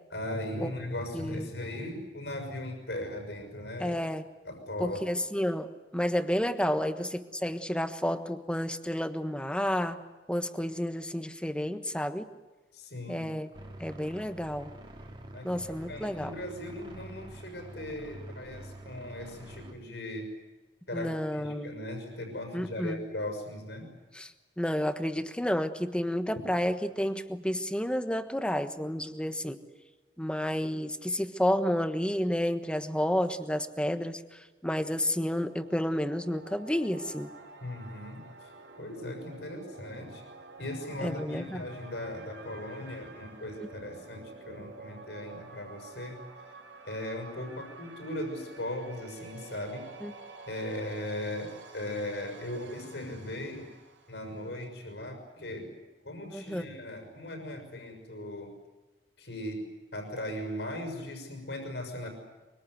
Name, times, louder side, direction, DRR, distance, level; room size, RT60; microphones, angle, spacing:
voice 1, 0.1-4.0 4.4-5.0 6.7-6.8 12.7-13.3 14.2-14.3 15.3-20.3 20.9-23.9 37.6-38.5 38.8-40.3 40.6-46.2 46.8-49.9 50.5-53.7 54.1-55.7 56.0-58.5 59.2-59.6 59.9-62.1, left 1 dB, 75° left, 5 dB, 6.4 m, -38 dB
voice 2, 1.1-1.5 3.8-4.3 4.8-10.0 10.3-12.3 13.1-13.5 13.8-14.7 15.4-16.3 20.9-21.7 22.5-23.0 24.1-29.6 30.2-37.3 41.0-41.7 43.6-43.7 50.0-50.1 56.3-56.7, equal, 5° left, 8 dB, 1.3 m, -31 dB
sound 1, 13.5-19.7, right 1 dB, 30° right, 2.5 m, -46 dB
sound 2, 34.7-54.5, right 3 dB, 85° right, 3.3 m, -50 dB
24.5 x 24.5 x 8.1 m, 1.2 s
head